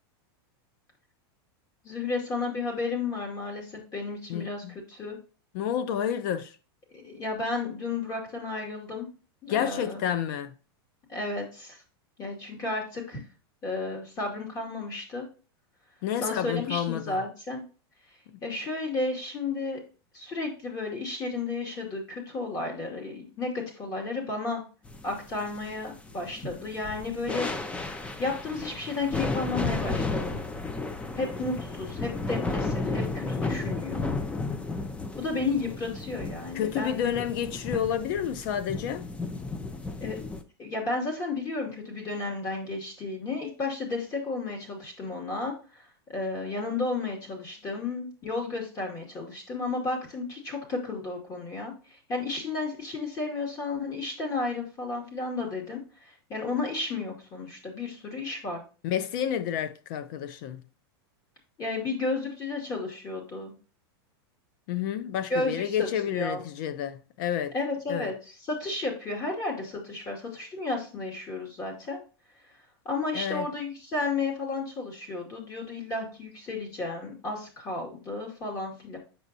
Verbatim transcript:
Zühre, sana bir haberim var, maalesef benim için N- biraz kötü. Ne oldu hayırdır? Ee, Ya ben dün Burak'tan ayrıldım. Ee, Gerçekten mi? evet. Yani çünkü artık e, sabrım kalmamıştı. Ne Sana hesabın söylemiştim kalmadı? zaten. Ya şöyle, şimdi sürekli böyle iş yerinde yaşadığı kötü olayları, negatif olayları bana aktarmaya başladı. Yani böyle yaptığımız hiçbir şeyden keyif almamaya başladım. Hep mutsuz, hep depresif, hep kötü düşünüyor. Bu da beni yıpratıyor yani. Kötü bir Ben dönem geçiriyor olabilir mi sadece? e, ya ben zaten biliyorum kötü bir dönemden geçtiğini. İlk başta destek olmaya çalıştım ona. E, yanında olmaya çalıştım. Yol göstermeye çalıştım ama baktım ki çok takıldı o konuya. Yani işinden işini sevmiyorsan hani işten ayrıl falan filan da dedim. Yani ona iş mi yok sonuçta? Bir sürü iş var. Mesleği nedir erkek arkadaşın? Yani bir gözlükçüde çalışıyordu. Hı hı, başka bir yere Gözlük geçebilir satıyor. neticede. Evet, Evet, evet. evet. Satış yapıyor. Her yerde satış var. Satış dünyasında yaşıyoruz zaten. Ama işte orada Evet. yükselmeye falan çalışıyordu. Diyordu illaki yükseleceğim. Az kaldı falan filan.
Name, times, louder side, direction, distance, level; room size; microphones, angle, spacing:
voice 1, 1.8-5.2 6.9-9.1 9.4-10.0 11.1-11.8 12.2-13.2 13.6-15.3 16.2-17.6 18.4-19.8 20.1-24.6 25.0-27.5 28.2-30.4 31.2-34.1 35.2-37.1 40.0-40.2 40.6-58.6 61.6-63.5 65.3-66.4 67.5-68.1 68.5-72.0 72.9-79.0, left 3 dB, 25° left, 2.2 m, -33 dB
voice 2, 4.3-4.8 5.5-6.6 9.5-10.5 16.0-17.2 18.3-18.4 36.5-39.0 58.8-60.6 64.7-67.5 67.9-68.1 73.1-73.5, left 9 dB, 50° left, 0.7 m, -30 dB
sound 1, 24.9-40.4, left 3 dB, 10° left, 0.5 m, -33 dB
7.8 x 6.2 x 2.7 m
supercardioid pair, 145°, 13 cm